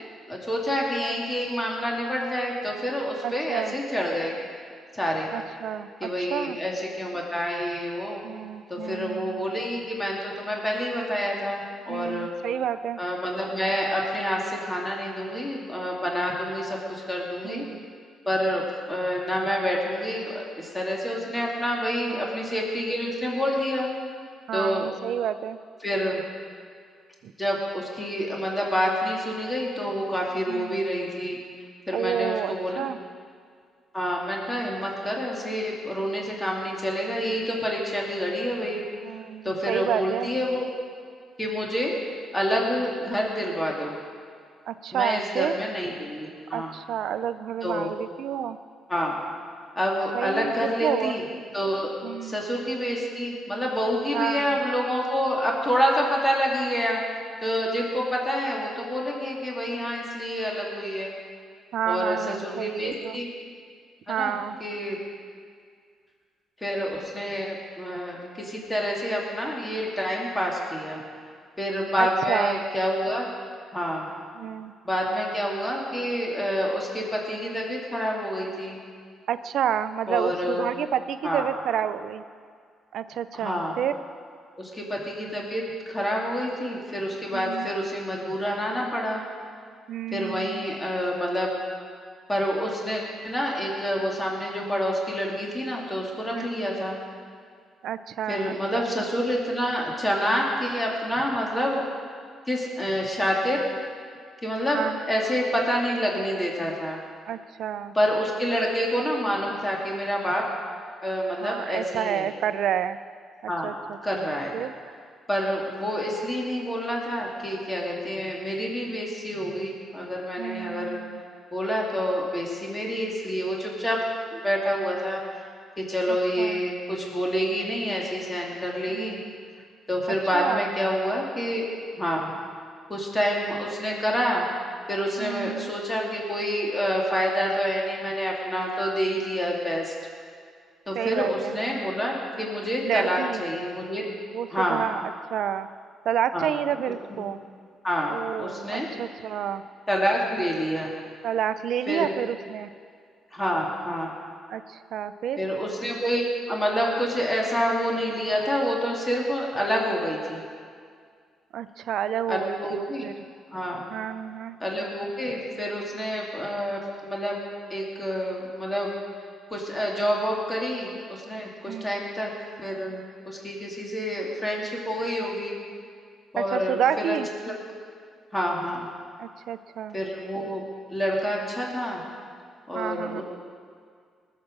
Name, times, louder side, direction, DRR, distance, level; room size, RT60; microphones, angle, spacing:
voice 1, 0.3-4.4 4.9-5.3 6.0-8.2 8.7-12.3 13.0-17.7 18.3-23.9 24.5-24.9 25.8-26.2 27.4-31.4 31.9-32.9 33.9-38.8 39.4-40.6 41.4-41.9 42.3-43.9 44.9-46.8 47.6-47.9 48.9-49.2 49.8-51.2 51.5-51.9 52.2-57.0 57.4-61.1 61.8-63.3 64.1-65.0 66.6-71.0 71.6-73.3 73.7-74.1 74.8-78.8 80.1-80.7 81.2-81.5 83.3-83.8 84.6-89.2 90.1-91.5 92.3-97.0 98.3-101.8 102.5-103.6 104.4-107.0 107.9-110.4 111.0-112.3 113.5-113.7 114.0-114.6 115.3-121.0 121.5-124.0 124.3-125.2 125.8-129.2 129.9-131.7 132.0-132.3 132.9-134.4 134.9-139.9 140.9-144.0 144.5-144.8 146.3-146.5 147.1-147.3 147.8-148.9 149.9-151.0 151.9-152.1 153.3-154.1 155.4-156.2 156.5-160.4 162.3-163.1 163.5-163.8 164.6-167.4 167.7-168.9 169.5-172.3 172.6-175.6 176.3-177.2 177.4-177.6 178.3-178.9 179.9-180.6 180.9-182.0 182.7-183.2, equal, 15° left, -2 dB, 2.6 m, -28 dB
voice 2, 3.2-3.7 5.3-6.6 8.2-9.5 11.9-13.0 17.4-17.8 22.1-22.3 24.5-25.6 27.2-27.3 30.5-30.8 31.9-33.0 39.0-40.3 44.7-45.5 46.5-48.6 50.1-50.5 50.8-51.2 52.0-52.4 54.1-54.6 61.7-63.2 64.1-64.6 72.0-72.6 74.4-74.7 79.3-82.2 82.9-83.9 87.3-87.7 89.9-90.6 96.4-96.7 97.8-98.8 104.7-105.1 107.3-107.9 111.4-113.0 113.4-114.7 120.4-121.2 126.1-126.6 128.9-129.3 130.3-130.7 135.2-135.7 140.9-141.9 142.8-143.4 144.3-145.0 145.3-145.7 146.1-147.4 148.1-149.6 151.2-152.7 154.5-155.4 161.5-163.1 163.9-164.6 171.7-171.9 176.5-177.3 179.2-180.0 182.7-183.2, right 9 dB, 75° right, 12 dB, 0.4 m, -30 dB
19.5 x 7.5 x 7.4 m, 2.1 s
cardioid pair, 90°, 0 cm